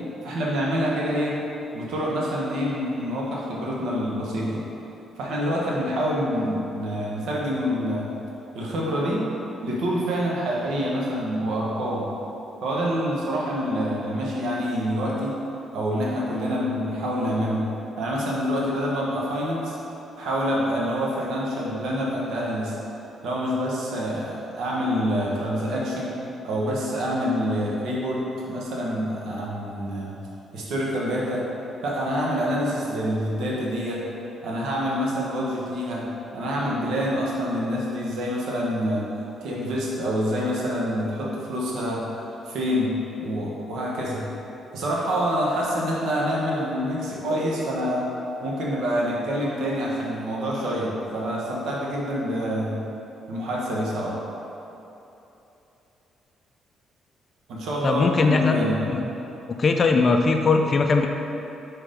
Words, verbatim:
احنا بنعملها كده ايه بطرق مثلا ايه من واقع خبرتنا البسيطه. فاحنا دلوقتي بنحاول نسجل الخبره دي لطول فعلا حقيقيه مثلا وارقام. فهو ده الصراحه اللي ماشي يعني دلوقتي او اللي احنا كلنا بنحاول نعمله. يعني مثلا دلوقتي بدل ما ابقى فاينانس احاول ابقى اللي هو فاينانشال بلانر اناليست، لو مش بس اعمل ترانزاكشن او بس اعمل ريبورت مثلا عن هيستوريكال داتا، لا انا هعمل اناليسيس للداتا ديت، انا هعمل مثلا بادجت ليها، انا هعمل بلان اصلا للناس دي ازاي مثلا تنفست او ازاي مثلا تحط فلوسها فين وهكذا. بصراحه حاسس ان احنا هنعمل ميكس كويس، فانا ممكن نبقى نتكلم تاني عشان الموضوع شيق. فانا استمتعت جدا بالمحادثه دي صراحه، وان شاء الله طب ممكن ان احنا اوكي طيب ما في كور في مكان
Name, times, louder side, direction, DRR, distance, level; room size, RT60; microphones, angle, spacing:
voice 1, 0.2-1.4 1.7-4.6 5.2-8.1 8.5-9.3 9.6-12.1 12.6-15.4 15.7-17.6 18.0-19.7 20.2-22.7 23.2-26.1 26.4-30.2 30.5-31.4 31.8-34.0 34.4-36.0 36.3-39.1 39.4-42.0 42.5-42.9 43.2-44.2 44.7-48.0 48.4-52.8 53.3-54.2 57.5-58.9, equal, 75° right, -4 dB, 1.2 m, -26 dB
voice 2, 57.8-58.6 58.9-59.0 59.5-61.1, left 4 dB, 45° left, 4 dB, 0.4 m, -20 dB
4.6 x 4.6 x 5.1 m, 2.9 s
cardioid pair, 90°, 0 cm